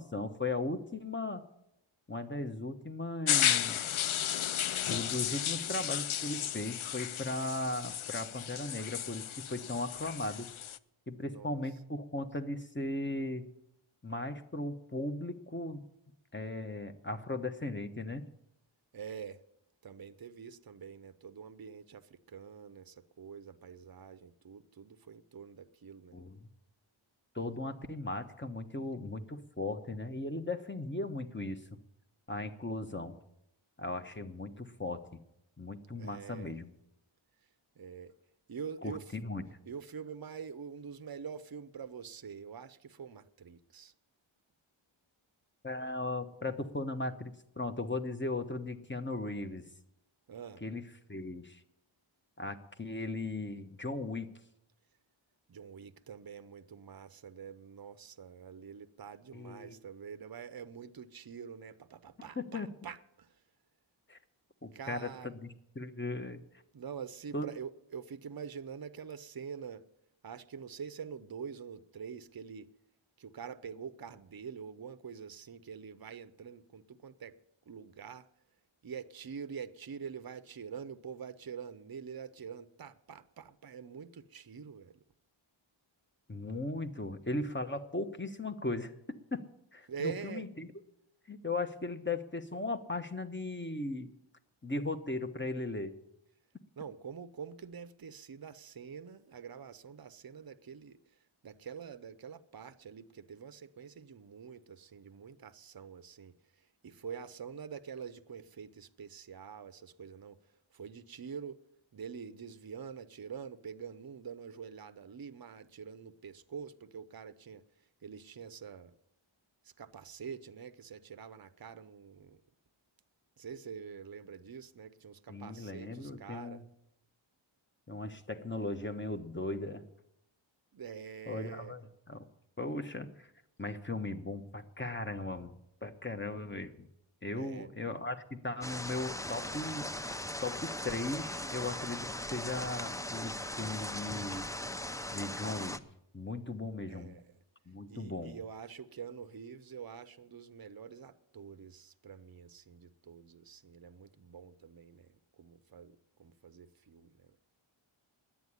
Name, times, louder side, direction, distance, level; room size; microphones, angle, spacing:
voice 1, 0.0-1.4 2.1-3.8 4.9-10.5 11.1-13.5 14.0-15.8 16.3-18.3 26.1-26.5 27.3-31.8 32.3-33.2 33.8-35.2 35.6-36.7 38.8-39.6 45.6-49.6 50.6-50.8 51.1-51.6 52.4-54.3 59.3-59.8 62.4-62.7 64.1-64.2 64.6-66.4 67.3-67.5 86.3-88.9 89.3-89.4 89.7-90.7 91.3-94.1 94.6-95.9 125.3-126.6 127.9-129.9 131.3-132.3 132.6-133.3 133.6-135.5 135.8-136.9 137.2-139.9 140.4-144.5 145.1-145.8 146.1-147.1 147.7-148.3, left 2 dB, 20° left, 1.1 m, -37 dB
sound 1, 3.3-10.8, left 10 dB, 75° left, 0.5 m, -33 dB
voice 2, 11.2-11.6 18.9-19.4 19.8-26.2 35.9-36.5 37.8-38.1 38.5-39.2 39.7-43.9 50.3-50.6 55.5-63.4 64.7-65.3 66.7-69.8 70.2-72.7 73.2-77.4 77.7-78.3 78.8-85.0 89.9-90.5 96.8-101.0 101.4-110.4 110.7-111.6 111.9-117.6 118.0-118.9 119.6-122.4 123.4-126.6 130.7-131.8 137.3-137.7 146.9-147.4 147.9-157.4, right 7 dB, 45° right, 0.7 m, -46 dB
sound 2, 138.6-145.8, left 1 dB, 5° left, 0.5 m, -39 dB
10.5 x 8.6 x 9.7 m
wide cardioid pair, 60°, 50 cm